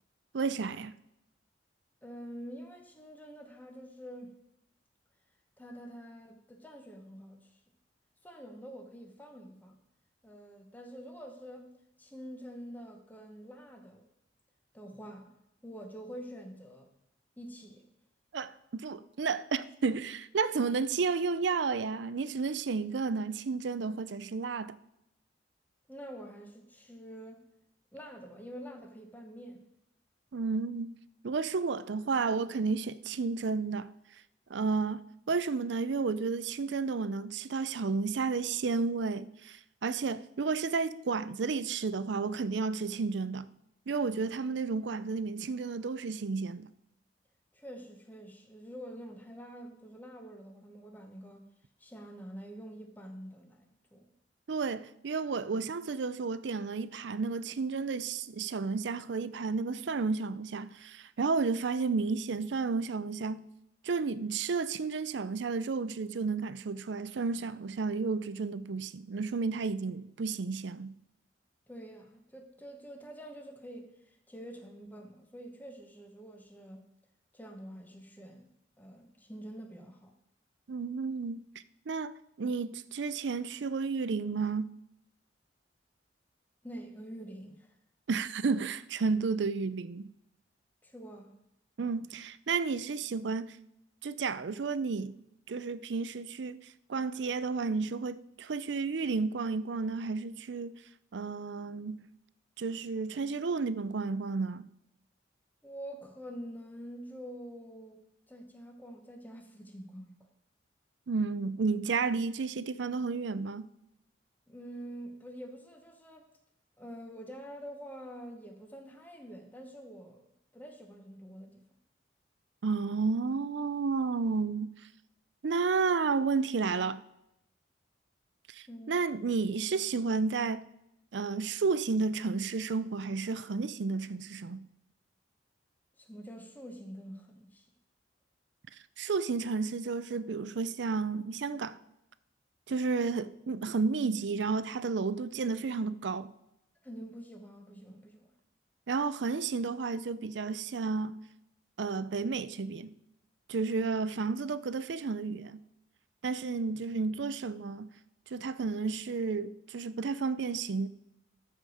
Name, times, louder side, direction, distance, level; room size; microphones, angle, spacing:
voice 1, 0.3-0.9 18.3-24.8 30.3-30.9 31.2-33.9 34.5-43.5 43.9-46.7 54.5-63.4 63.8-70.9 80.7-81.4 81.9-84.7 88.1-90.1 91.8-93.6 94.0-95.2 95.5-100.8 101.1-102.0 102.6-104.7 111.1-113.7 122.6-124.8 125.4-127.0 128.5-130.7 131.1-134.6 139.0-141.8 142.7-146.3 148.9-151.2 151.8-152.9 153.5-155.6 156.2-157.9 158.3-160.9, right 4 dB, 70° right, 0.5 m, -32 dB
voice 2, 2.0-4.4 5.6-7.6 8.2-9.8 10.2-11.7 12.0-14.0 14.7-15.3 15.6-16.9 17.4-17.8 25.9-27.5 27.9-29.6 47.5-51.4 51.8-54.1 71.7-76.8 77.3-78.5 78.8-80.1 86.6-87.7 90.8-91.3 105.6-110.2 114.5-116.3 116.8-120.2 120.5-121.6 128.7-129.0 136.0-137.7 146.8-148.3, equal, 10° left, 1.1 m, -46 dB
13.0 x 5.1 x 6.3 m
head